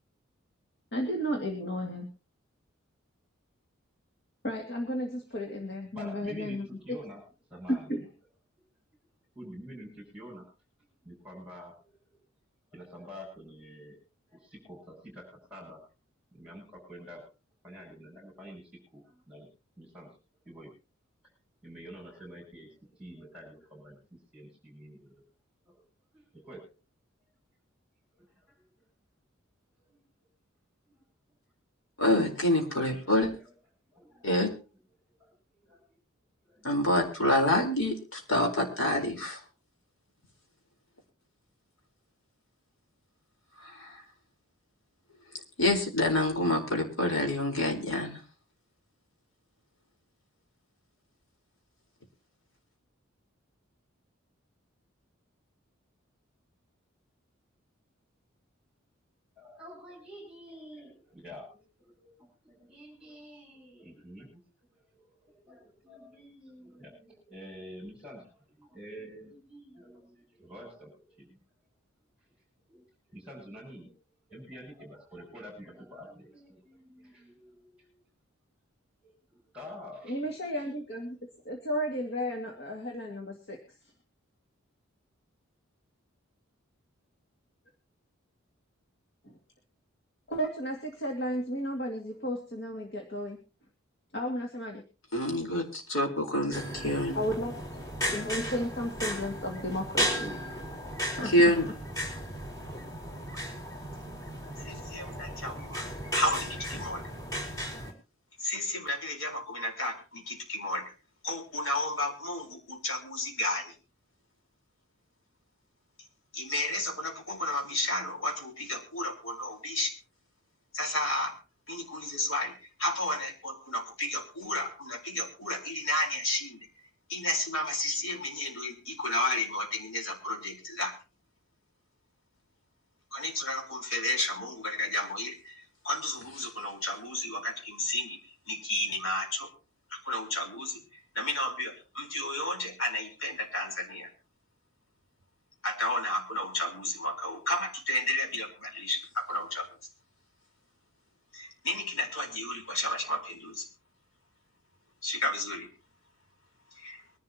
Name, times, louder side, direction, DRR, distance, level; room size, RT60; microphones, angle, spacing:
voice 1, 0.9-2.1 4.4-7.0 7.7-8.1 80.0-81.2 81.5-83.6 90.3-93.4 94.1-94.8 97.2-97.5 98.1-100.4 101.2-101.5, equal, 50° left, 1 dB, 2.3 m, -33 dB
voice 2, 5.9-7.2 7.5-8.0 9.4-10.5 11.0-11.8 12.7-14.0 14.3-15.8 16.3-17.3 17.6-19.5 19.8-20.1 20.5-20.7 21.6-22.7 23.0-24.0 24.3-25.2 25.7-25.8 26.1-26.6 28.1-28.2 29.9-30.0 33.9-34.3 35.7-35.9 36.5-36.6 59.4-64.4 65.0-71.3 72.7-72.8 73.1-73.9 74.3-77.9 79.5-80.7, equal, 5° right, -4 dB, 7.0 m, -48 dB
voice 3, 32.0-33.4 34.2-34.5 36.6-39.4 43.6-44.0 45.6-48.2 95.1-97.1 101.2-101.7 103.3-103.4 104.6-105.9 106.1-107.0 108.4-110.9 111.2-113.7 116.3-119.9 120.7-121.3 121.7-122.5 122.8-126.6 127.1-130.9 133.1-135.6 135.8-138.2 138.5-139.5 139.9-140.8 141.1-144.1 145.6-149.7 151.3-153.6 155.0-155.7 156.8-157.0, left 1 dB, 75° left, 2 dB, 4.3 m, -30 dB
sound 1, 96.5-107.9, equal, 15° left, 4.3 m, -35 dB
23.5 x 11.5 x 2.9 m, 0.33 s
head